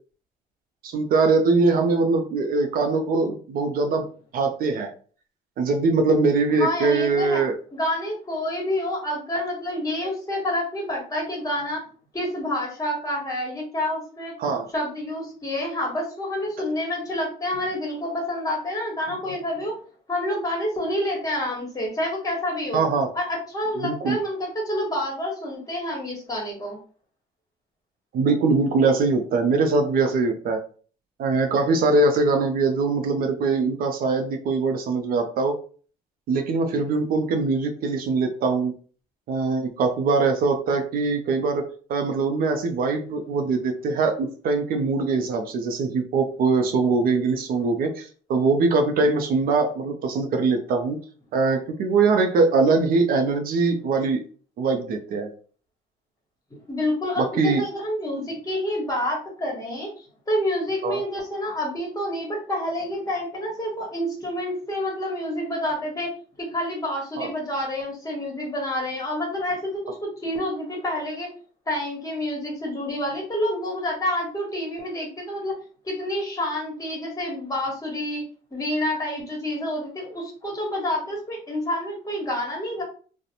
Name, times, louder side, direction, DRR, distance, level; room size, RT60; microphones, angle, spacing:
voice 1, 0.8-4.1 4.3-4.9 5.6-7.5 14.4-14.7 22.7-23.1 23.8-24.2 28.1-30.6 31.2-35.6 36.3-38.7 39.3-41.6 41.9-51.0 51.3-54.2 54.6-55.3 57.2-57.6 60.8-61.0 67.2-67.3, right 3 dB, 60° right, 6 dB, 0.5 m, -22 dB
voice 2, 6.6-7.4 7.7-11.8 12.1-14.3 14.7-19.8 20.1-22.8 23.1-26.8 56.7-66.1 66.4-71.3 71.7-75.5 75.8-78.2 78.5-82.8, left 1 dB, 20° left, -1 dB, 1.2 m, -28 dB
2.4 x 2.1 x 2.8 m, 0.41 s
cardioid pair, 110°, 17 cm